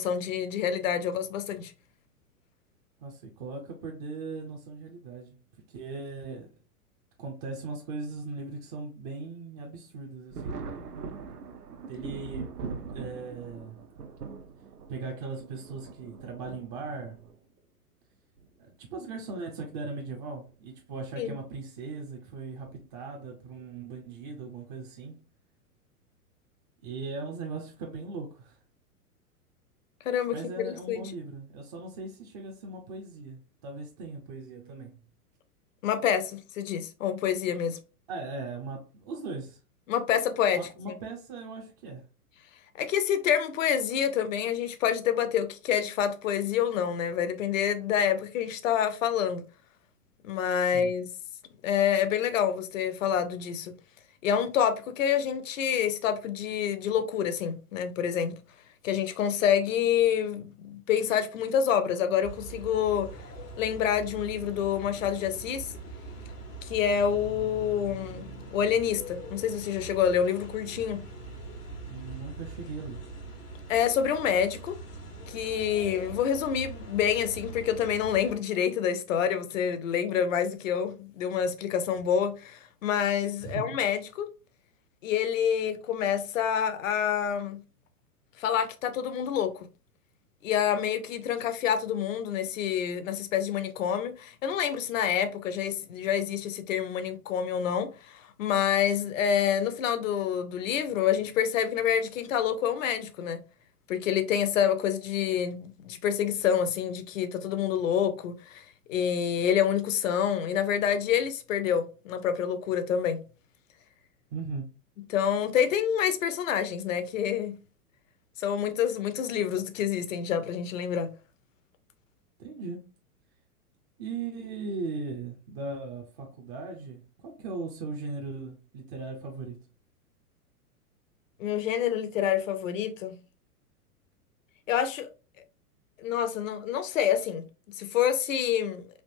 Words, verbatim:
noção de, de realidade, eu gosto bastante. Nossa, e coloca a perder noção de realidade, porque acontecem umas coisas no livro que são bem absurdas, assim. Ele é, pegar aquelas pessoas que trabalham em bar, tipo as garçonetes, só que da era medieval, e tipo achar Sim. que é uma princesa que foi raptada por um bandido, alguma coisa assim. E é uns negócios que fica bem louco. Caramba, que Mas é, é um bom interessante. livro. Eu só não sei se chega a ser uma poesia. Talvez tenha poesia também. Uma peça, você diz, ou poesia mesmo. Ah, é, uma, os dois. Uma peça Uma, poética, uma assim. peça eu acho que é. É que esse termo poesia também a gente pode debater o que que é de fato poesia ou não, né? Vai depender da época que a gente está falando. Sim. Mas é, é bem legal você ter falado disso. E é um tópico que a gente, esse tópico de, de loucura, assim, né? Por exemplo, que a gente consegue pensar, tipo, muitas obras. Agora eu consigo lembrar de um livro do Machado de Assis, que é o, o Alienista. Não sei se você já chegou a ler, é um livro curtinho. Nunca cheguei a ler. É sobre um médico que vou resumir bem assim, porque eu também não lembro direito da história, você lembra mais do que eu, deu uma explicação boa, mas é um médico e ele começa a falar que tá todo mundo louco. E a meio que trancafiar todo mundo nesse, nessa espécie de manicômio. Eu não lembro se na época já, ex- já existe esse termo manicômio ou não, mas é, no final do, do livro a gente percebe que, na verdade, quem tá louco é o médico, né? Porque ele tem essa coisa de, de perseguição, assim, de que tá todo mundo louco, e ele é o único são, e na verdade ele se perdeu na própria loucura também. Uhum. Então tem, tem mais personagens, né? Que são muitos, muitos livros que existem já pra gente lembrar. Entendi. E da faculdade, qual que é o seu gênero literário favorito? Meu gênero literário favorito, eu acho. Nossa, não, não sei, assim. Se fosse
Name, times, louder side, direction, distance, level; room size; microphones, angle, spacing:
voice 1, 0.0-1.7 21.2-21.4 30.0-31.1 35.8-37.8 39.9-40.9 42.7-49.4 50.2-51.1 51.6-53.7 54.2-58.4 58.8-63.1 63.6-65.7 66.6-71.0 73.7-74.8 75.3-84.3 85.0-87.6 88.4-89.7 90.4-103.4 103.9-113.2 115.1-117.6 118.4-121.1 131.4-133.2 134.7-135.1 136.0-138.9, left 8 dB, 55° left, 0.6 m, -27 dB
voice 2, 3.0-5.4 5.7-6.5 7.2-10.6 11.8-12.5 12.9-13.8 14.9-17.2 18.6-25.2 26.8-28.6 30.3-35.0 38.1-39.6 40.6-42.0 50.7-50.9 71.8-73.0 83.4-83.7 114.3-114.7 122.4-122.9 124.0-129.6, right 3 dB, 30° right, 0.4 m, -38 dB
Thunder, 10.3-17.4 18.4-18.5 19.9-20.2 20.6-20.7 22.6-22.8 23.5-23.9, right 4 dB, 80° right, 0.6 m, -41 dB
sound 1, 62.2-78.4, right 2 dB, 85° left, 1.2 m, -42 dB
3.4 x 2.5 x 2.5 m
figure-of-eight pair, 105°, 46 cm